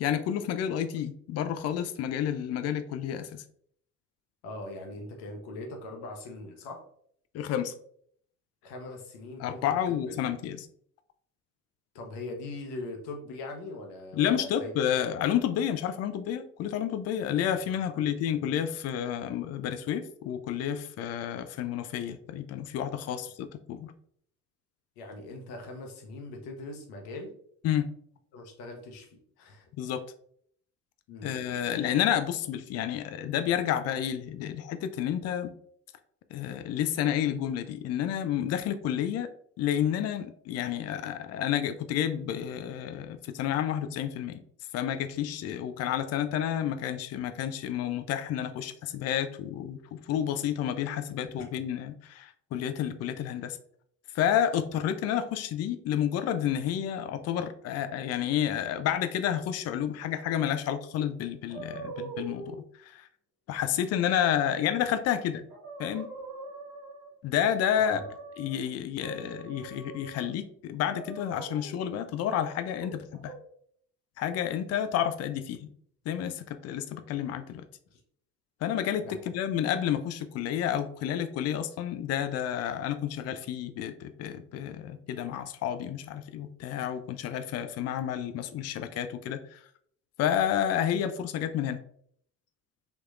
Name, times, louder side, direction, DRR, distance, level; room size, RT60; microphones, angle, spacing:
voice 1, 0.0-3.4 7.3-7.7 9.4-10.6 14.1-23.9 27.6-27.9 29.8-30.0 31.2-35.5 36.3-39.3 39.6-44.4 44.7-53.6 54.1-63.1 63.5-65.4 65.8-66.1 67.2-68.0 68.4-73.3 74.2-75.7 76.1-77.6 78.6-79.1 79.3-89.6 90.2-91.8, left 10 dB, 35° left, 10 dB, 0.4 m, -30 dB
voice 2, 4.4-6.8 8.6-9.6 9.9-10.2 11.9-14.7 25.0-27.3 28.3-29.7 31.1-31.8 51.4-51.5 67.8-68.1 77.9-78.0 79.0-79.1, left 2 dB, 60° left, 3 dB, 0.9 m, -41 dB
sound 1, 61.5-62.6 65.1-65.2 65.5-67.2 67.7-68.6 69.0-70.3 70.8-71.9 72.8-73.3, right 3 dB, 45° right, 1.3 m, -42 dB
3.4 x 2.9 x 2.3 m, 0.63 s
figure-of-eight pair, 55°, 45 cm